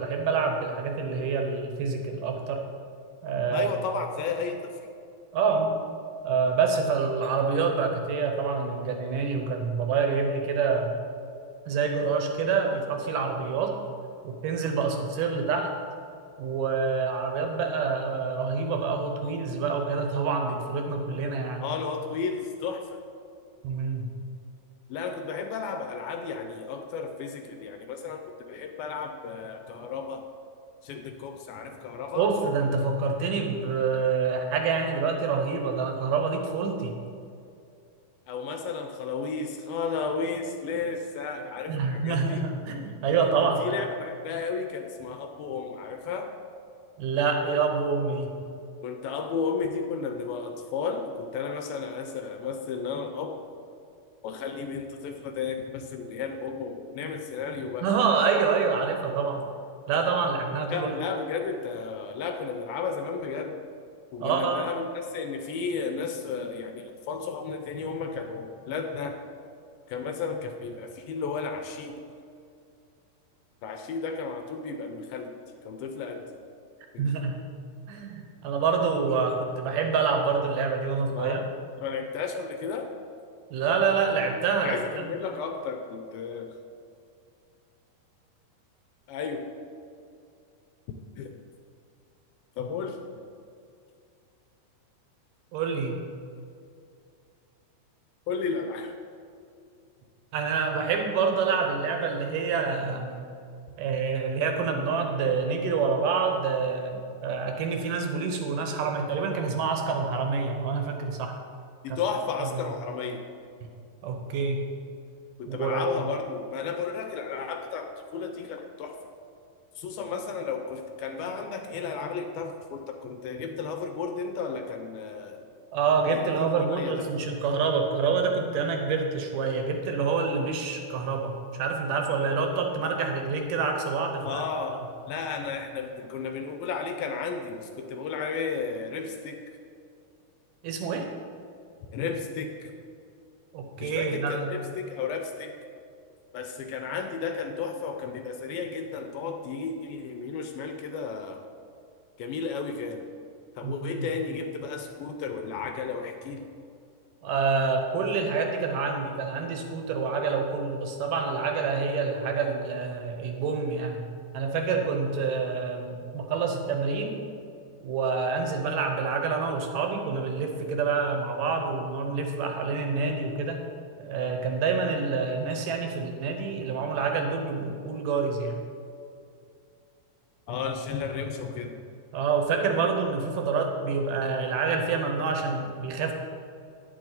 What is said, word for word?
بحب العب بالحاجات اللي هي الفيزيكال اكتر. اه. ايوه طبعا زي اي طفل. آه. آه، بس فالعربيات بقى كانت هي طبعا جنناني، وكان بابايا جايب لي كده زي جراج كده بيتحط فيه العربيات، وبتنزل بأسانسير لتحت، وعربيات بقى رهيبة بقى، هوت ويلز بقى وكده، طبعا دي طفولتنا كلنا اه يعني. الهوت ويلز تحفه. مم. لا انا كنت بحب العب العاب يعني اكتر فيزيكال، يعني مثلا كنت بحب العب آه، كهربا، شد الكوبس، عارف كهربا؟ اوف، ده انت فكرتني بحاجة يعني دلوقتي رهيبة، ده انا الكهرباء دي طفولتي. او مثلا خلاويص خلاويص لسه، عارف الحاجات دي؟ ايوه وفي طبعا. لعبه بحبها قوي كانت اسمها اب وام، عارفها؟ لا، يا ابو امي. كنت اب وام دي كنا بنبقى اطفال، كنت انا مثلا أس- امثل ان انا الاب، واخلي بنت طفله تانية تمثل ان هي الام، ونعمل سيناريو بقى. اه، ايوه ايوه عارفها طبعا. لا طبعا لعبناها طول لا الوقت. لا بجد انت، لا كنا بنلعبها زمان بجد. اه وكنا بقى اه. بنحس ان في ناس يعني اطفال صحابنا تاني هم كانوا ولادنا. كان مثلا كان بيبقى فيه اللي هو العشيق. العشيق ده كان على طول بيبقى ابن خالتي، كان طفل قدي. انا برضو كنت بحب العب برضو اللعبه دي وانا صغير. اه ما لعبتهاش قبل كده. لا لا لا، لعبتها عايز بس اكمل لك اكتر كنت. ايوه. طب قول. قول لي. قول لي الالعاب. انا بحب برضه العب اللعبه اللي هي آه، اللي هي كنا بنقعد نجري ورا بعض، آه، آه، اكن في ناس بوليس وناس حراميه، تقريبا كان اسمها عسكر وحراميه وانا فاكر صح. دي كانت تحفه، عسكر وحراميه. اوكي. كنت و بلعبها برضو، ما انا بقول لك الالعاب بتاعت الطفوله دي كانت تحفه. خصوصا مثلا لو كنت كان بقى عندك ايه الالعاب اللي بتاعت طفولتك، كنت جبت الهوفر بورد انت ولا كان آه، اه جبت بيجي الهوفر بورد ميه بس ده؟ مش الكهرباء، الكهرباء ده كنت انا كبرت شويه، جبت اللي هو اللي مش كهرباء، مش عارف انت عارفه ولا لا، اللي هو بتقعد تمرجح رجليك كده عكس بعض ف اه لا انا احنا كنا بنقول عليه، كان عندي بس كنت بقول عليه ريب ستيك. اسمه ايه؟ ريب ستيك. مش اوكي. فاكر كان ريب لا. ستيك او راب ستيك. بس كان عندي ده كان تحفه، وكان بيبقى سريع جدا، تقعد يجي يمين وشمال كده. جميل قوي كان. طب وايه تاني جبت بقى، سكوتر ولا عجله، واحكي لي. آه كل الحاجات دي كانت عندي، كان عندي سكوتر وعجله وكله، بس طبعا العجله هي الحاجه ال- آه، البوم يعني. انا فاكر كنت آه بخلص التمرين وانزل بقى العب بالعجله انا واصحابي، كنا بنلف كده بقى مع بعض ونقعد نلف بقى حوالين النادي وكده. آه كان دايما ال- الناس يعني في النادي اللي معاهم العجل دول بيبقوا كول جاريز يعني. اه الشله الروشه وكده. اه، وفاكر برضه ان في فترات بيبقى العجل فيها ممنوع عشان بيخاف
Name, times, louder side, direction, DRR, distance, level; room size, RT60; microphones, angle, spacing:
voice 1, 0.0-2.6 3.2-3.7 5.3-5.7 6.2-10.9 11.7-13.7 14.2-15.7 16.4-21.6 23.6-24.1 32.2-37.0 41.7-43.9 47.0-48.3 57.8-59.4 59.9-60.9 64.2-64.7 77.0-77.4 77.9-81.4 83.5-85.2 95.5-96.0 100.3-103.2 103.8-111.4 111.9-112.0 112.4-112.7 114.0-114.6 115.5-116.1 125.7-134.4 140.6-141.1 143.5-144.6 153.6-154.1 157.2-164.1 164.3-167.2 167.8-173.6 174.0-178.6 182.1-186.1, right 5 dB, 70° right, 4 dB, 2.1 m, -27 dB
voice 2, 3.5-4.6 21.6-23.0 24.9-30.2 30.8-32.3 38.3-42.4 43.4-46.3 48.8-53.4 54.2-57.9 60.7-63.6 64.1-69.2 69.9-72.0 73.6-75.3 75.7-76.2 76.9-77.1 81.2-81.4 81.8-82.9 84.6-86.5 89.1-89.5 91.2-91.3 92.6-93.0 98.3-98.9 111.8-113.2 115.4-119.0 119.8-125.4 126.4-126.5 126.7-127.0 134.2-139.4 141.9-142.7 143.8-145.5 146.3-151.4 152.2-153.0 153.6-156.5 180.5-181.7, left 5 dB, 80° left, 5 dB, 2.2 m, -33 dB
10.5 x 9.4 x 4.0 m, 2.4 s
omnidirectional pair, 4.7 m